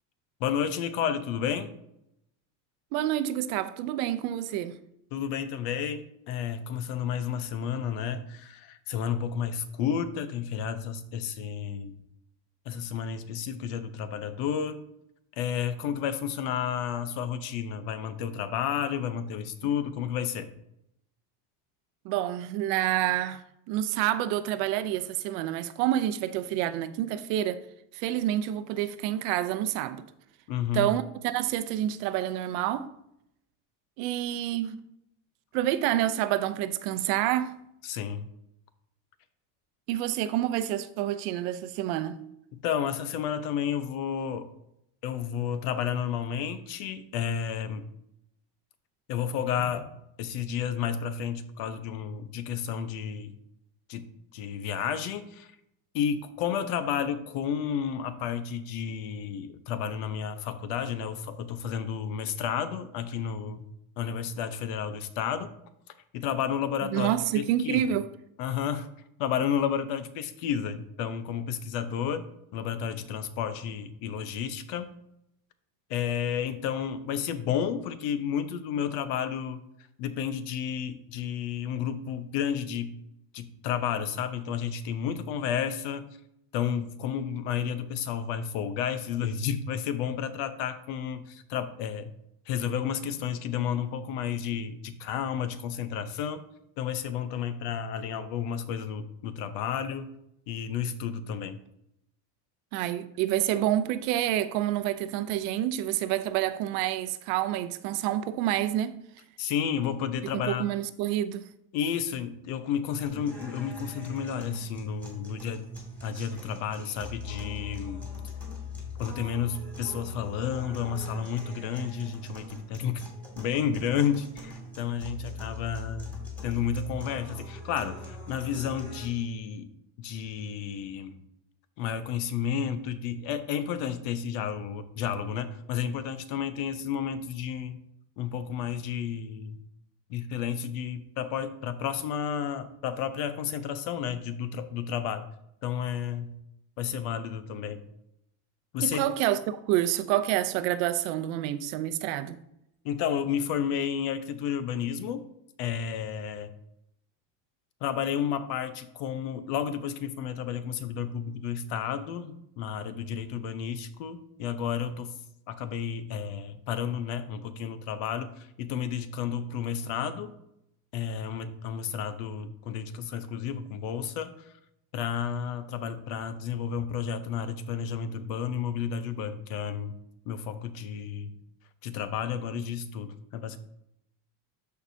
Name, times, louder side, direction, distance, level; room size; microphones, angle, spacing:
voice 1, 0.4-1.7 5.1-12.0 12.7-14.8 15.4-20.5 30.5-30.9 37.8-38.2 42.5-44.5 45.0-47.9 49.1-53.4 53.9-55.5 55.9-63.7 64.0-65.5 66.1-67.9 68.4-68.9 69.2-72.3 72.5-74.9 75.9-79.6 80.0-83.0 83.3-86.1 86.5-92.1 92.5-96.4 96.8-100.1 100.5-101.6 109.4-110.7 111.7-115.7 116.0-118.1 119.0-123.1 123.4-126.2 126.4-129.7 130.0-131.2 131.8-137.8 138.2-139.6 140.1-145.3 145.6-146.4 146.8-147.8 148.7-149.0 152.8-155.3 155.6-156.5 157.8-165.2 165.5-168.3 168.6-170.3 170.9-174.5 174.9-179.9 180.3-181.3 181.8-183.6, left 8 dB, 75° left, 0.9 m, -31 dB
voice 2, 2.9-4.8 22.0-23.4 23.7-27.6 27.9-30.0 30.7-32.9 34.0-34.8 35.5-37.6 39.9-42.2 66.9-68.1 102.7-109.0 110.2-111.5 148.8-152.4, right 12 dB, 80° right, 0.7 m, -28 dB
sound 1, 113.1-129.1, left 2 dB, 5° left, 2.2 m, -42 dB
13.0 x 4.7 x 2.7 m
cardioid pair, 140°, 41 cm